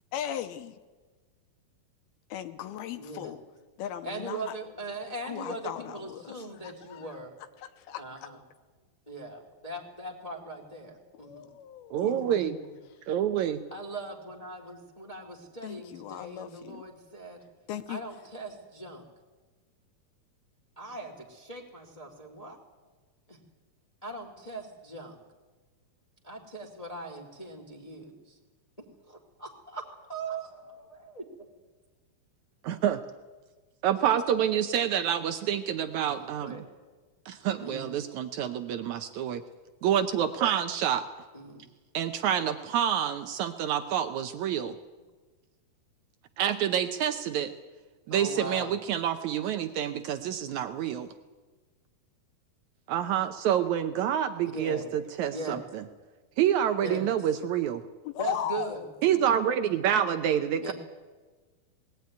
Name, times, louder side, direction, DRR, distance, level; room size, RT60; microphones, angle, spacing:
voice 1, 0.1-0.8 2.3-3.4 3.8-4.5 5.2-7.2 7.6-8.0 11.1-12.5 15.6-16.8 17.7-18.0 58.0-58.9 59.1-59.2, left 10 dB, 80° left, 8 dB, 2.7 m, -37 dB
voice 2, 2.9-3.4 4.0-7.4 8.0-8.4 9.1-11.5 12.0-12.2 13.7-17.4 17.9-19.0 20.8-22.6 23.3-23.4 24.0-25.2 26.2-28.4 29.0-31.2 36.0-36.6 37.6-37.9 41.3-41.6 48.1-48.7 54.5-54.9 55.3-55.6 56.8-57.1 58.2-58.8 60.6-60.7, right 2 dB, 10° left, 1 dB, 1.9 m, -40 dB
voice 3, 11.9-12.6 13.1-13.6 32.6-33.0 33.8-36.6 37.2-39.4 39.8-41.1 41.9-44.7 46.4-47.5 48.1-51.1 52.9-55.8 56.4-57.8 59.0-60.7, right 9 dB, 85° right, 8 dB, 1.6 m, -27 dB
20.5 x 17.5 x 9.4 m, 1.3 s
omnidirectional pair, 4.4 m